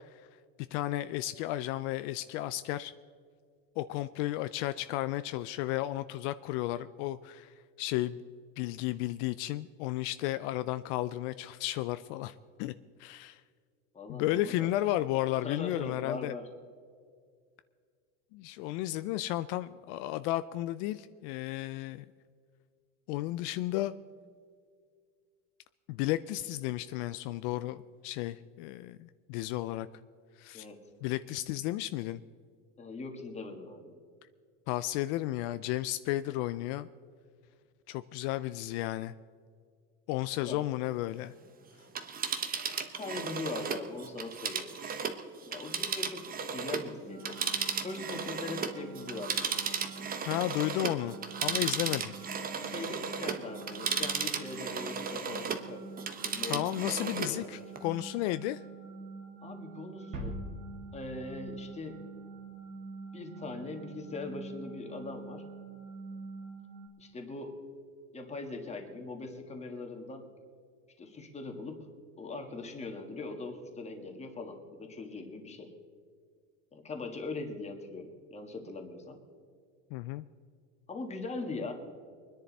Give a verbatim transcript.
Bir tane eski ajan ve eski asker o komployu açığa çıkarmaya çalışıyor veya ona tuzak kuruyorlar. O şey bilgiyi bildiği için onu işte aradan kaldırmaya çalışıyorlar falan. Vallahi Böyle filmler var bu aralar, bilmiyorum var herhalde. var. İşte onu izledim de şu an tam adı aklımda değil. Ee, onun dışında Blacklist izlemiştim en son, doğru şey e, dizi olarak. Evet. Blacklist izlemiş miydin? Ee, yok izlemedim abi. Tavsiye ederim ya. James Spader oynuyor. Çok güzel bir dizi yani. on sezon mu ne böyle? Aynı dizi var abi. Onu sana söyleyeyim. Ya o dizi çok güzel bir dizi. Çok çok güzel bir dizi var. Ha, duydum onu ama izlemedim. Tamam, nasıl bir dizi? Konusu neydi? Abi konusu eee, işte bir tane bilgisayar başında bir adam var. İşte bu yapay zeka gibi mobese kameralarından işte suçları bulup o arkadaşını yönlendiriyor. O da o suçları engelliyor falan ya da çözüyor gibi bir şey. Yani kabaca öyleydi diye hatırlıyorum. Yanlış hatırlamıyorsam. Hı hı. Ama güzeldi ya.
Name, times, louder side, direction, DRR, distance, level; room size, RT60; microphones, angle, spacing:
voice 1, 0.7-2.9 3.8-8.2 8.6-12.7 13.0-13.4 14.1-16.3 18.3-22.0 23.1-23.9 25.9-29.9 30.4-30.7 31.0-32.2 34.7-36.9 37.9-39.1 40.1-41.3 50.2-51.1 51.4-52.1 56.5-58.6 79.9-80.2, left 15 dB, 70° left, 12 dB, 0.5 m, -33 dB
voice 2, 13.9-14.7 15.4-16.5 30.5-30.8 32.8-34.0 40.4-40.6 43.0-44.7 45.5-46.3 46.5-47.4 47.8-49.5 52.6-56.0 56.2-57.7 59.4-60.4 60.9-62.0 63.1-65.4 67.0-67.6 68.1-70.3 71.0-71.8 72.2-75.7 76.7-79.2 80.9-81.7, left 3 dB, 20° left, 3 dB, 1.8 m, -41 dB
Telephone, 41.8-46.9 47.2-55.7 56.0-57.4 57.8-57.9, right 6 dB, 25° right, 1.0 m, -35 dB
sound 1, 47.1-66.9, right 4 dB, 70° right, 3.0 m, -46 dB
sound 2, 60.1-62.8, equal, 50° right, 2.4 m, -43 dB
24.0 x 10.0 x 4.2 m, 2.1 s
cardioid pair, 145°, 36 cm